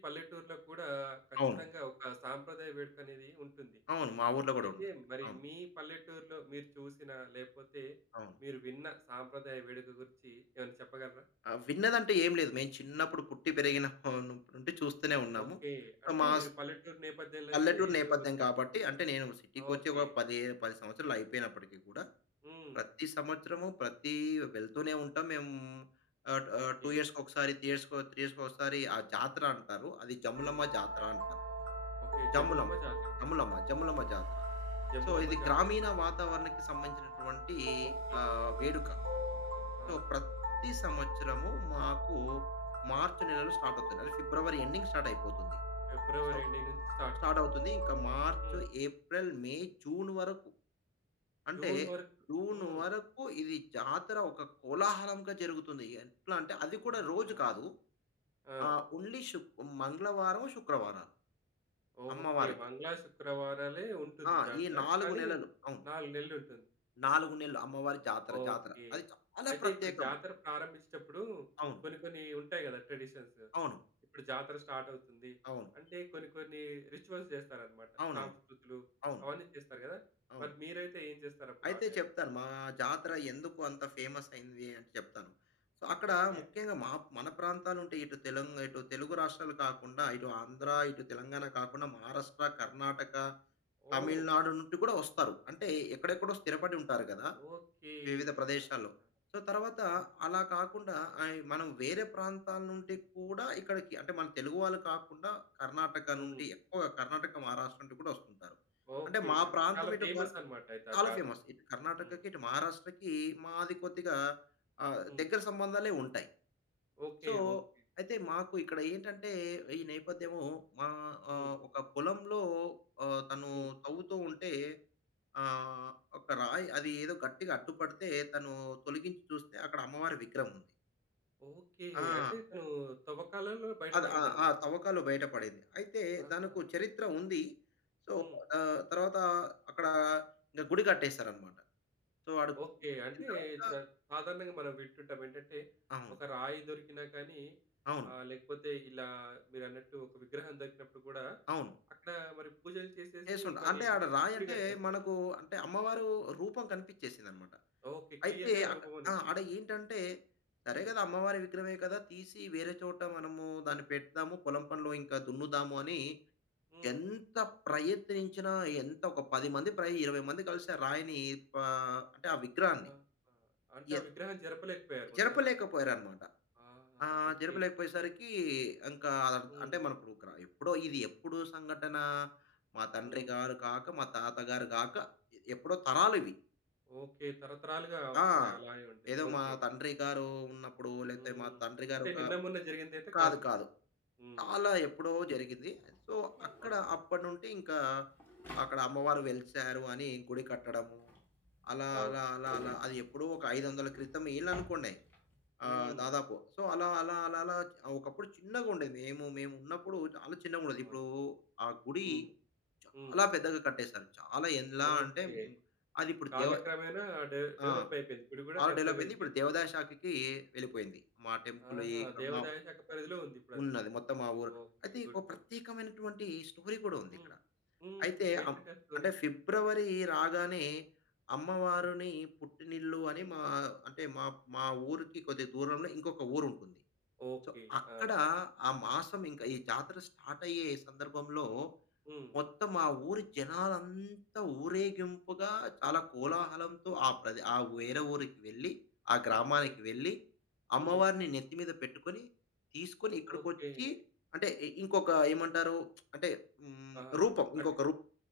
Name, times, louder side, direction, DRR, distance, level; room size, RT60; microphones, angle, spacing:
voice 1, 0.0-3.7 4.8-8.0 8.4-11.2 15.4-18.2 19.6-20.1 22.4-22.8 26.5-27.0 30.3-31.1 32.2-32.9 34.9-35.5 37.8-38.2 39.8-40.2 45.9-47.1 48.4-48.6 51.6-52.0 52.5-52.9 57.2-57.4 58.4-58.7 62.0-65.4 65.8-66.6 68.3-69.0 69.5-71.5 71.8-73.5 74.1-75.4 75.7-77.9 78.1-78.3 78.6-78.8 79.2-80.0 80.4-82.0 86.3-86.4 90.6-90.9 93.8-94.3 97.4-98.4 106.2-106.5 108.9-111.2 112.0-112.2 115.1-115.3 117.0-117.6 121.3-121.5 123.5-123.7 131.4-134.5 136.2-136.7 138.2-138.4 142.5-145.6 146.1-147.6 148.0-151.4 152.0-153.9 154.4-154.7 157.8-159.3 160.7-160.9 166.7-167.0 172.9-173.0 173.3-173.4 173.7-175.4 176.6-177.6 179.5-179.8 183.0-183.3 186.9-189.6 191.2-191.7 192.0-193.3 194.2-194.5 201.9-202.2 202.5-202.8 205.6-206.1 210.8-211.0 212.0-212.3 212.9-213.2 214.8-215.5 216.3-219.1 221.6-223.7 224.5-225.1 227.1-227.3 227.8-229.1 231.8-231.9 237.2-238.3 242.1-242.3 249.6-249.7 250.7-251.0 253.3-254.0 256.9-257.3, right 2 dB, 15° right, 6 dB, 0.4 m, -45 dB
voice 2, 3.9-4.8 5.2-5.4 8.1-8.3 11.5-15.6 16.1-16.5 17.5-22.1 22.7-25.9 26.2-31.2 32.3-32.7 33.2-34.2 35.1-39.0 39.9-40.2 40.6-42.4 42.8-45.6 46.3-46.4 47.2-50.4 51.5-51.9 52.3-57.7 58.6-61.1 62.1-62.5 64.2-65.8 67.0-68.6 68.9-69.0 69.3-70.1 71.6-71.8 73.5-73.8 75.4-75.7 78.0-78.3 79.0-79.2 80.3-80.5 81.6-85.3 85.8-93.3 93.9-97.3 98.0-98.9 99.3-108.5 109.1-110.3 110.9-111.3 111.7-114.4 114.8-116.3 117.3-117.6 118.0-124.8 125.3-130.6 131.9-132.3 133.9-137.5 138.1-140.3 140.5-141.5 142.3-142.5 143.3-143.7 145.9-146.2 147.9-148.1 151.5-151.7 153.3-157.5 158.2-158.8 159.0-160.2 160.7-166.2 166.8-172.9 173.9-174.0 175.2-176.2 177.0-182.3 182.7-185.1 185.5-186.3 188.1-188.6 189.1-192.3 193.1-193.7 194.4-195.8 196.1-198.1 198.6-201.1 201.7-205.0 205.6-212.3 213.1-215.4 215.9-216.6 217.6-217.9 218.6-222.5 223.5-224.5 224.8-227.2 228.0-228.5 228.9-230.8 231.3-232.3 232.6-236.7 237.7-241.7 242.3-248.8 249.1-250.2 250.7-252.3 252.7-254.0 254.3-257.9, left 6 dB, 60° left, 12 dB, 0.3 m, -36 dB
sound 1, 30.4-48.7, equal, 80° right, 0.5 m, -38 dB
sound 2, 194.7-194.8 195.0-205.4, left 1 dB, 10° left, 0.9 m, -55 dB
4.2 x 2.6 x 3.7 m, 0.39 s
head